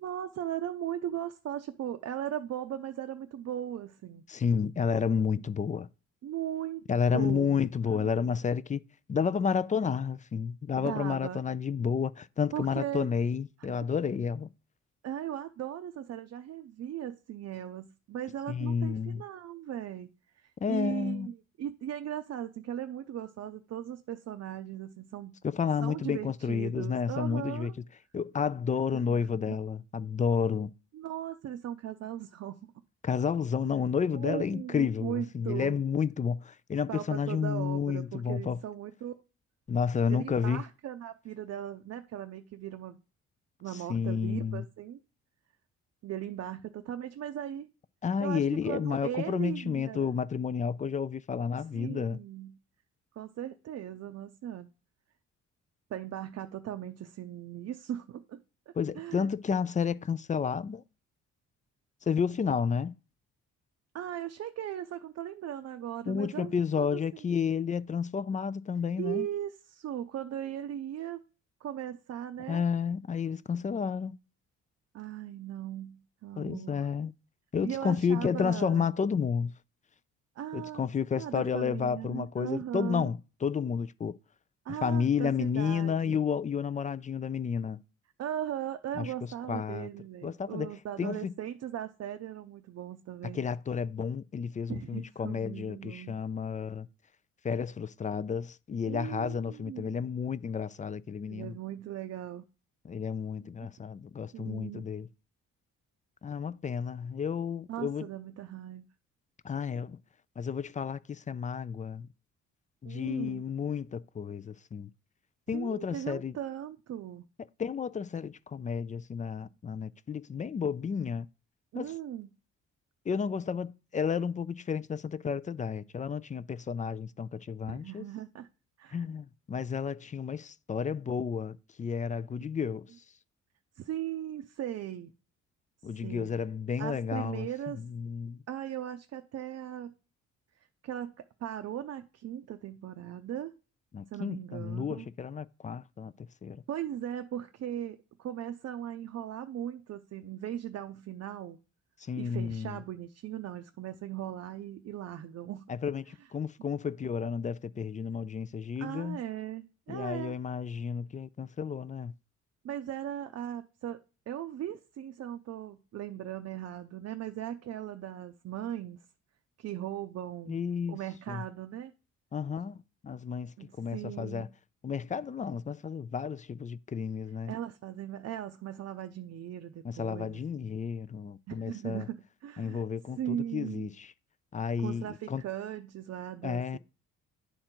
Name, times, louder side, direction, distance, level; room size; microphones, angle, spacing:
voice 1, 0.0-4.2 6.2-6.8 7.1-7.7 7.9-8.1 10.8-11.4 12.5-13.1 15.0-20.1 20.3-25.4 25.8-27.7 28.9-29.6 30.9-32.7 34.1-35.8 36.9-39.2 40.1-43.0 43.6-45.0 46.0-47.7 48.2-50.1 51.7-52.6 53.2-54.7 55.9-58.4 59.0-59.3 63.9-67.0 69.0-71.2 71.6-72.6 74.9-76.8 77.6-78.8 80.4-80.9 81.2-83.1 84.7-86.2 88.2-93.4 94.7-96.2 98.9-100.0 101.3-102.4 104.3-104.9 107.7-108.8 112.8-113.4 115.5-117.2 121.7-122.3 127.7-128.5 128.8-129.0 133.8-135.1 136.0-136.3 136.8-137.8 138.5-139.9 140.8-141.1 141.4-143.5 144.1-145.1 146.7-151.6 152.2-155.7 158.8-160.4 162.6-164.0 164.3-169.0 169.6-170.6 170.9-171.9 173.6-174.5 177.5-180.7 181.5-182.8 183.2-183.9 184.8-186.8, right 11 dB, 55° right, 0.6 m, -38 dB
voice 2, 4.3-5.9 6.9-8.8 9.1-14.5 18.5-19.2 20.6-21.3 25.4-27.7 28.1-30.7 33.0-38.6 39.7-40.6 43.7-44.6 48.0-52.2 58.8-60.8 62.0-62.9 66.1-69.3 72.5-74.1 76.4-77.1 77.5-79.5 80.5-84.2 84.7-87.8 88.9-89.1 89.5-89.9 90.2-90.7 91.0-91.3 93.3-96.9 97.4-101.6 102.8-105.1 106.2-108.1 109.4-110.0 110.4-112.1 112.8-114.9 115.5-116.3 117.6-121.3 121.7-121.9 123.1-128.1 128.9-132.9 135.8-137.5 137.7-138.4 143.9-146.6 152.0-152.8 155.7-159.2 159.9-162.1 170.5-171.0 171.3-171.4 172.3-174.5 174.8-177.5 179.8-182.1 182.6-184.1 184.5-185.4 186.4-186.8, left 6 dB, 25° left, 0.4 m, -31 dB
10.0 x 3.8 x 4.4 m
cardioid pair, 90°, 30 cm